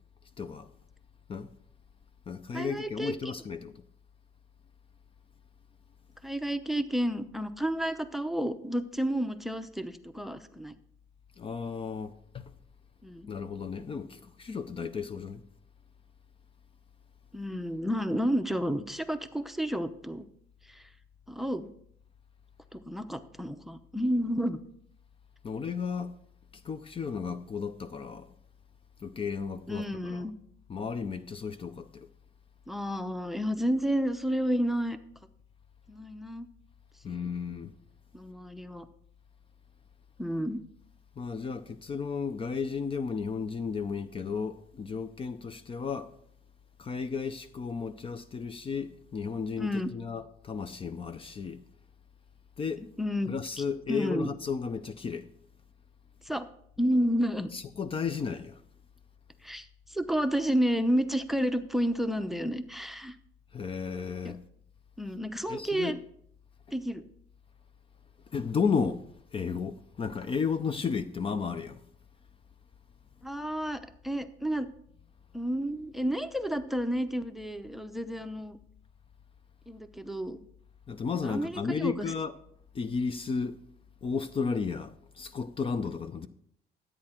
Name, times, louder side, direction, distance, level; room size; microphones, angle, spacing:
voice 1, 0.4-0.7 1.3-1.5 2.3-3.7 11.4-12.4 13.3-15.4 25.4-26.1 26.6-28.3 29.0-30.3 30.7-32.1 37.0-37.7 41.2-46.1 46.8-51.6 52.6-52.8 53.3-55.3 57.5-58.6 63.5-64.4 65.5-66.0 68.3-69.0 69.3-71.8 80.9-82.3 82.7-83.6 84.0-86.3, left 5 dB, 35° left, 0.6 m, -33 dB
voice 2, 2.5-3.3 6.2-10.7 13.0-13.3 17.3-20.2 20.7-20.9 21.3-21.7 22.7-24.6 29.7-30.3 32.7-35.0 35.9-36.5 37.1-37.3 38.1-38.9 40.2-40.6 49.6-49.9 52.8-53.3 53.6-54.3 56.2-56.5 56.8-57.5 59.4-63.2 64.2-64.3 65.0-66.0 66.7-67.0 73.2-74.7 75.3-78.6 79.7-80.4 81.2-82.1, equal, ahead, 0.7 m, -31 dB
12.5 x 8.8 x 4.4 m
cardioid pair, 110°, 17 cm